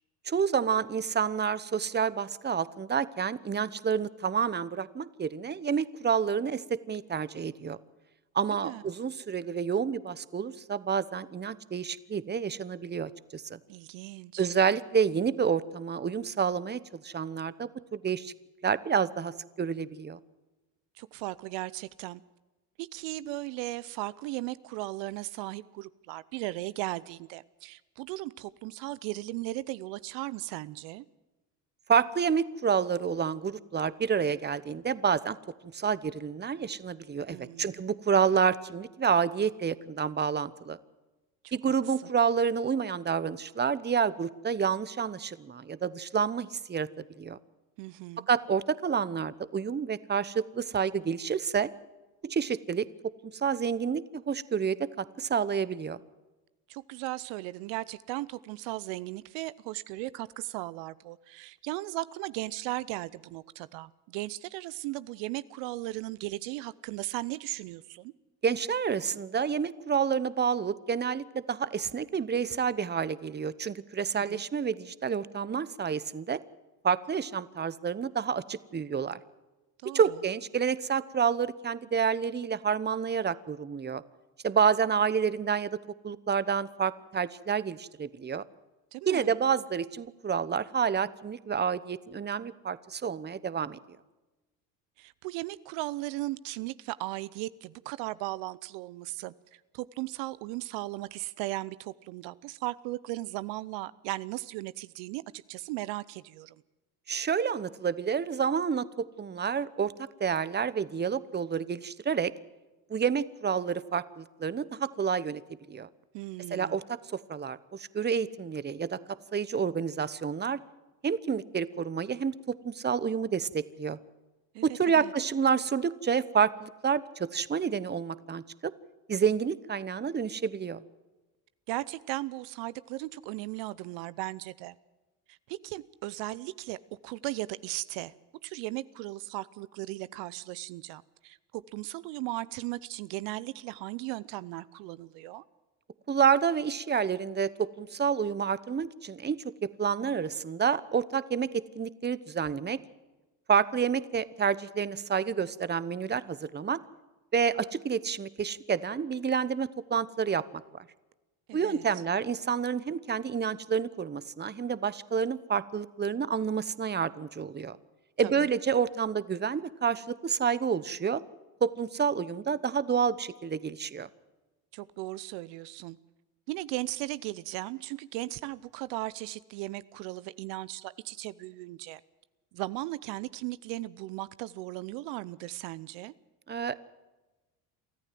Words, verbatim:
Çoğu zaman insanlar sosyal baskı altındayken inançlarını tamamen bırakmak yerine yemek kurallarını esnetmeyi tercih ediyor. Değil Ama mi? uzun süreli ve yoğun bir baskı olursa bazen inanç değişikliği de yaşanabiliyor açıkçası. İlginç. Özellikle yeni bir ortama uyum sağlamaya çalışanlarda bu tür değişiklikler biraz daha sık görülebiliyor. Çok farklı gerçekten. Peki böyle farklı yemek kurallarına sahip gruplar bir araya geldiğinde bu durum toplumsal gerilimlere de yol açar mı sence? Farklı yemek kuralları olan gruplar bir araya geldiğinde bazen toplumsal gerilimler yaşanabiliyor. Evet, çünkü bu Hımm, kurallar kimlik ve aidiyetle yakından bağlantılı. Bir çok grubun haklısın. kurallarına uymayan davranışlar diğer grupta yanlış anlaşılma ya da dışlanma hissi yaratabiliyor. Hı hı. Fakat ortak alanlarda uyum ve karşılıklı saygı gelişirse bu çeşitlilik toplumsal zenginlik ve hoşgörüye de katkı sağlayabiliyor. Çok güzel söyledin. Gerçekten toplumsal zenginlik ve hoşgörüye katkı sağlar bu. Yalnız aklıma gençler geldi bu noktada. Gençler arasında bu yemek kurallarının geleceği hakkında sen ne düşünüyorsun? Gençler arasında yemek kurallarına bağlılık genellikle daha esnek ve bireysel bir hale geliyor. Çünkü Hı hı. küreselleşme ve dijital ortamlar sayesinde farklı yaşam tarzlarına daha açık büyüyorlar. Birçok Doğru. genç geleneksel kuralları kendi değerleriyle harmanlayarak yorumluyor. İşte bazen ailelerinden ya da topluluklardan farklı tercihler geliştirebiliyor. Değil Yine mi? de bazıları için bu kurallar hala kimlik ve aidiyetin önemli bir parçası olmaya devam ediyor. Bu yemek kurallarının kimlik ve aidiyetle bu kadar bağlantılı olması, toplumsal uyum sağlamak isteyen bir toplumda bu farklılıkların zamanla yani nasıl yönetildiğini açıkçası merak ediyorum. Şöyle anlatılabilir, zamanla toplumlar ortak değerler ve diyalog yolları geliştirerek bu yemek kuralları farklılıklarını daha kolay yönetebiliyor. Mesela Hmm, ortak sofralar, hoşgörü eğitimleri ya da kapsayıcı organizasyonlar hem kimlikleri korumayı hem de toplumsal uyumu destekliyor. Bu evet tür evet. yaklaşımlar sürdükçe farklılıklar bir çatışma nedeni olmaktan çıkıp bir zenginlik kaynağına dönüşebiliyor. Gerçekten bu saydıkların çok önemli adımlar bence de. Peki özellikle okulda ya da işte bu tür yemek kuralı farklılıklarıyla karşılaşınca toplumsal uyumu artırmak için genellikle hangi yöntemler kullanılıyor? Okullarda ve iş yerlerinde toplumsal uyumu artırmak için en çok yapılanlar arasında ortak yemek etkinlikleri düzenlemek, farklı yemek te- tercihlerine saygı gösteren menüler hazırlamak ve açık iletişimi teşvik eden bilgilendirme toplantıları yapmak var. Bu Evet. yöntemler insanların hem kendi inançlarını korumasına hem de başkalarının farklılıklarını anlamasına yardımcı oluyor. E Tabii. böylece ortamda güven ve karşılıklı saygı oluşuyor, toplumsal uyum da daha doğal bir şekilde gelişiyor. Çok doğru söylüyorsun. Yine gençlere geleceğim çünkü gençler bu kadar çeşitli yemek kuralı ve inançla iç içe büyüyünce zamanla kendi kimliklerini bulmakta zorlanıyorlar mıdır sence? Eee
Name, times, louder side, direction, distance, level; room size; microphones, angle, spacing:
voice 1, 0.3-7.8 8.3-13.6 14.4-18.3 18.6-20.2 31.9-35.4 35.6-40.8 41.5-46.9 47.2-47.4 48.3-51.7 52.2-52.9 53.3-56.0 68.4-76.4 76.8-79.2 79.9-84.0 84.4-88.4 89.1-93.8 107.1-109.9 110.2-112.3 112.9-115.4 115.7-115.9 116.5-119.0 119.3-120.6 121.0-124.0 124.6-128.7 129.1-130.8 146.1-152.8 153.5-156.8 157.3-160.6 161.5-167.8 168.2-171.2 171.6-174.1 186.5-186.8, right 7 dB, 25° right, 1.0 m, -29 dB
voice 2, 8.5-8.8 13.7-14.5 21.0-22.2 22.8-31.1 37.3-37.8 41.4-41.6 47.8-48.3 56.7-68.1 74.1-74.4 79.8-80.0 88.9-89.3 95.0-106.6 116.1-116.8 124.5-124.6 124.9-125.1 131.7-134.7 135.3-136.8 137.0-138.1 138.4-145.4 161.5-161.9 168.2-168.5 174.7-176.0 176.5-182.0 182.5-186.1, right 19 dB, 75° right, 0.8 m, -37 dB
24.5 x 14.0 x 7.6 m
supercardioid pair, 85°, 43 cm